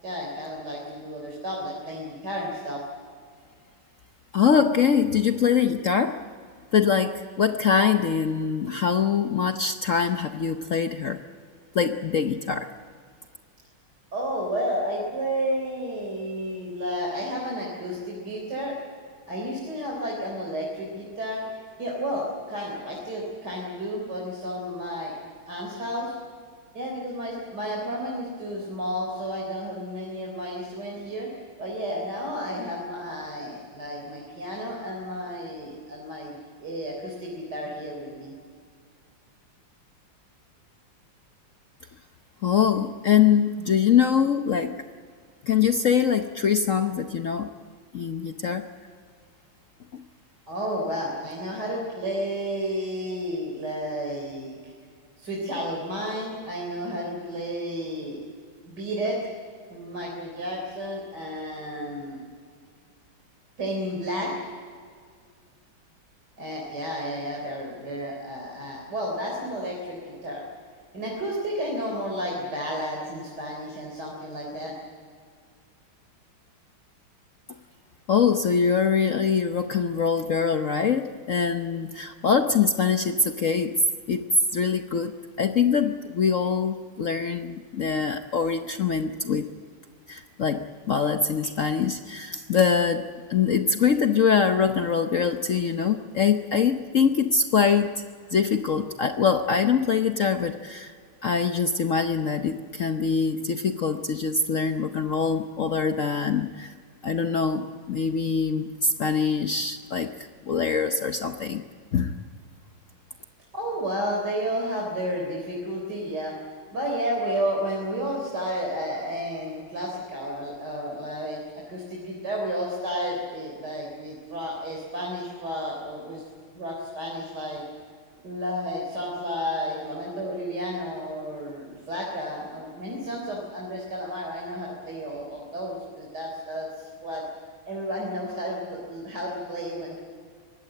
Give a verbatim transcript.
Yeah, kind of like to do other stuff, like playing guitar and stuff. Oh, okay. Did you play the guitar? But like, what kind and how much time have you played her? Played the guitar? Oh, well, I play, like, I have an acoustic guitar. I used to have like an electric guitar. Yeah, well, kind of. I still kind of do, but it's on my aunt's house. Yeah, because my my apartment is too small, so I don't have many of my instruments here. But yeah, now I have my like my piano and my and my uh, acoustic guitar here with me. Oh, and do you know like, can you say like three songs that you know in guitar? Oh wow, I know how to play like Sweet Child of Mine. I know how to play Beat It, Michael Jackson, and Pain in Black. And yeah, yeah, yeah. They're, they're, uh, uh, well, that's an electric guitar. In acoustic, I know more like ballads in Spanish and something like that. Oh, so you're really a rock and roll girl, right? And well, it's in Spanish. It's okay. It's it's really good. I think that we all learn the our instrument with like ballads in Spanish. But and it's great that you're a rock and roll girl too, you know? I, I think it's quite difficult. I, well, I don't play guitar, but I just imagine that it can be difficult to just learn rock and roll other than, I don't know, maybe Spanish, like boleros or something. Oh well, they all have their difficulty, yeah. But yeah, we all when we all started uh, in classical uh, like acoustic guitar, we all started uh, like with rock, uh, Spanish rock, or with rock Spanish like like songs like Lamento Boliviano or Flaca, or many songs of Andres Calamaro. I know how to play all of those because that's that's what everybody knows how to how to play when.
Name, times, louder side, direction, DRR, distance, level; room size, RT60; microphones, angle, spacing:
voice 1, 0.0-2.8 14.1-18.7 19.3-21.4 21.8-25.1 25.5-26.1 26.7-31.3 31.6-38.3 50.5-54.7 55.2-58.2 58.6-59.2 59.7-62.2 63.6-64.3 66.4-70.4 70.9-74.7 113.5-116.3 116.7-126.2 126.5-127.6 128.2-137.2 137.7-140.0, equal, 50° right, -2 dB, 4.4 m, -32 dB
voice 2, 4.3-6.3 6.7-11.2 11.7-12.7 42.4-44.8 45.4-47.5 47.9-48.7 49.9-50.0 78.1-89.5 90.1-98.0 98.3-100.9 101.2-106.7 107.0-111.6 111.9-112.2, left 6 dB, 60° left, 7 dB, 0.8 m, -23 dB
24.0 x 20.0 x 7.7 m, 2.1 s
omnidirectional pair, 2.3 m